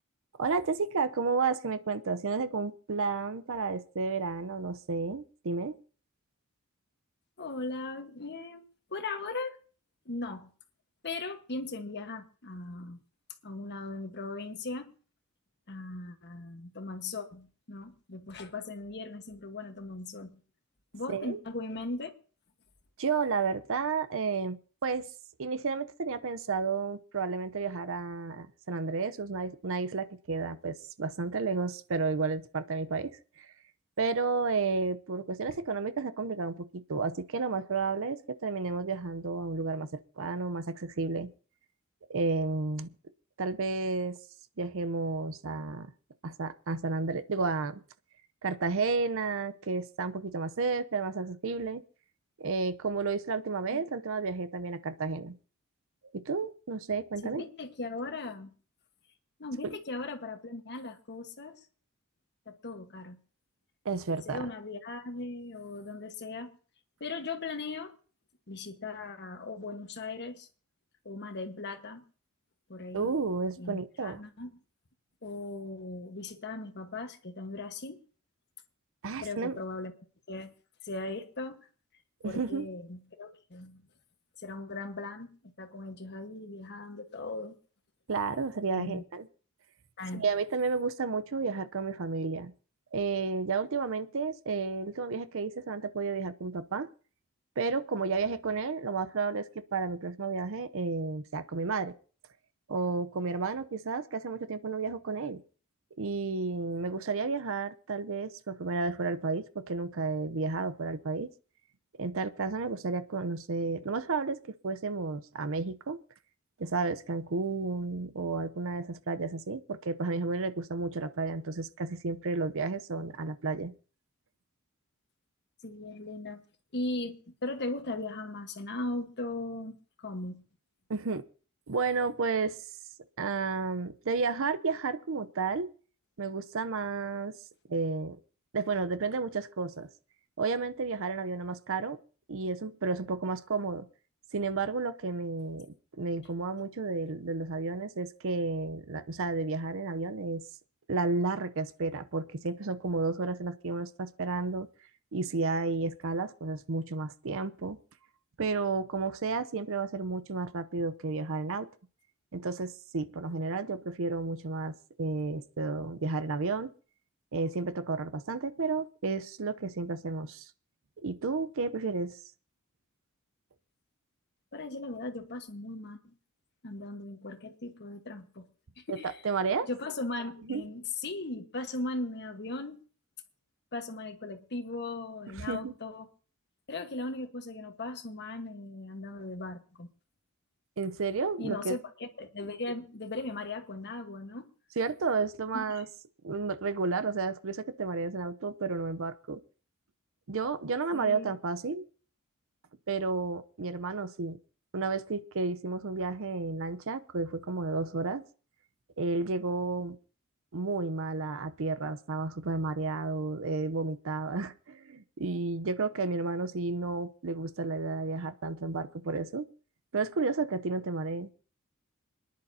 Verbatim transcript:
Hola Jessica, ¿cómo vas? ¿Qué me cuentas? ¿Tienes algún plan para este verano? No sé, dime. Hola, bien. Por ahora no, pero pienso en viajar a, a un lado de mi provincia a, a tomar sol, ¿no? Después que pase el viernes siempre es bueno tomar un sol. ¿Vos tenés Sí. algo en mente? Yo, la verdad, eh, pues inicialmente tenía pensado probablemente viajar a San Andrés, es una, is- una isla que queda pues bastante lejos, pero igual es parte de mi país. Pero eh, por cuestiones económicas se ha complicado un poquito, así que lo más probable es que terminemos viajando a un lugar más cercano, más accesible. Em, Tal vez viajemos a, a, Sa- a San Andrés, digo, a Cartagena, que está un poquito más cerca, más accesible. Eh, como lo hice la última vez, la última vez viajé también a Cartagena. ¿Y tú? No sé, Sí, cuéntame. viste que ahora, no, viste que ahora para planear las cosas está todo caro. Es Sea verdad. una viaje o donde sea, pero yo planeo visitar o Buenos Aires o Mar del Plata, por ahí, Uh, es en bonito. verano, o visitar a mis papás que están en Brasil. Ah, Creo que suena- probablemente sea, sea esto, porque creo que será un gran plan estar con ellos ahí, viajando, todo. Claro, sería Y, genial. Sí, ay, a mí también me gusta mucho viajar con mi familia. Eh, ya últimamente, eh, el último viaje que hice solamente he podido viajar con mi papá, pero como ya viajé con él, lo más probable es que para mi próximo viaje eh, sea con mi madre o con mi hermano quizás, que hace mucho tiempo no viajo con él. Y me gustaría viajar tal vez por primera vez fuera del país, porque nunca he viajado fuera del país. En tal caso me gustaría conocer, lo más probable es que fuésemos a México, ya sabes, Cancún o alguna de esas playas así, porque pues a mi familia le gusta mucho la playa, entonces casi siempre los viajes son a la playa. sí, es linda. Y, ¿pero te gusta viajar más en auto? ¿Cómo? Ujú. Bueno, pues am, de viajar, viajar como tal, me gusta más, eh, de- bueno, depende de muchas cosas. Obviamente viajar en avión es más caro, y es un- pero es un poco más cómodo. Sin embargo, lo que me, me incomoda mucho de, de los aviones es que, la- o sea, de viajar en avión es la larga espera, porque siempre son como dos horas en las que uno está esperando, y si hay escalas, pues es mucho más tiempo, pero como sea, siempre va a ser mucho más rápido que viajar en auto. Entonces, sí, por lo general yo prefiero mucho más eh, esto, viajar en avión. Eh, siempre toca ahorrar bastante, pero es lo que siempre hacemos. ¿Y tú qué prefieres? Para decir la verdad, yo paso muy mal andando en cualquier tipo de transporte. ¿Te, ta- te Yo mareas? paso mal en, sí, paso mal en avión, paso mal en colectivo, en auto. Creo que la única cosa que no paso mal es andando de barco. ¿En serio? Y Lo no sé que por qué, debería, debería me marear con agua, ¿no? cierto es lo más mm, regular, o sea, es curioso que te mareas en auto, pero no en barco. Yo, yo no me mareo tan Sí, fácil, pero mi hermano sí. Una vez que, que hicimos un viaje en lancha, que fue como de dos horas, él llegó muy mal a, a tierra, estaba súper mareado, eh, vomitaba. Y yo creo que a mi hermano sí no le gusta la idea de viajar tanto en barco por eso. Pero es curioso que a ti no te maree.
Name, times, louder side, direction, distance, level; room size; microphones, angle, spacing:
voice 1, 0.4-5.8 21.1-21.4 23.0-25.1 25.4-33.1 34.0-41.3 42.1-42.9 43.4-44.2 44.6-45.9 46.2-47.8 48.4-51.8 52.4-55.4 56.1-57.4 59.6-59.8 63.8-64.5 72.9-74.2 79.0-79.6 82.2-82.7 88.1-89.3 90.1-92.5 92.9-96.9 97.6-101.9 102.7-105.4 106.0-111.3 112.0-116.0 116.6-123.7 130.9-131.2 131.7-132.6 133.2-135.7 136.2-137.3 137.7-138.2 138.5-139.9 140.4-142.0 142.3-143.9 144.3-145.7 146.0-150.4 150.9-154.7 155.1-157.8 158.4-161.7 162.3-166.7 167.3-170.5 171.0-172.2 178.9-179.0 179.2-179.7 180.5-180.6 185.4-185.7 190.8-191.8 194.8-195.9 196.2-199.4 200.3-201.9 202.9-204.4 204.7-208.2 209.0-210.0 210.5-219.5 219.9-221.3, right 4 dB, 65° right, 0.7 m, -32 dB
voice 2, 7.4-8.6 8.9-9.6 10.0-10.5 11.0-13.0 13.4-14.9 15.7-20.4 20.9-22.1 53.7-53.8 57.2-58.5 59.4-61.6 62.5-63.2 64.3-66.5 67.0-67.9 68.5-70.5 71.0-72.0 72.7-73.1 73.6-74.5 75.2-78.0 79.2-80.5 80.8-81.7 82.2-83.8 84.4-87.6 88.7-89.0 90.0-90.3 125.6-126.4 126.7-130.4 174.5-176.1 176.6-178.5 178.8-179.2 179.7-182.8 183.7-186.1 186.7-189.9 191.4-194.5 195.5-195.8 200.9-201.3, left 2 dB, 50° left, 1.3 m, -38 dB
27.5 x 10.5 x 2.7 m
head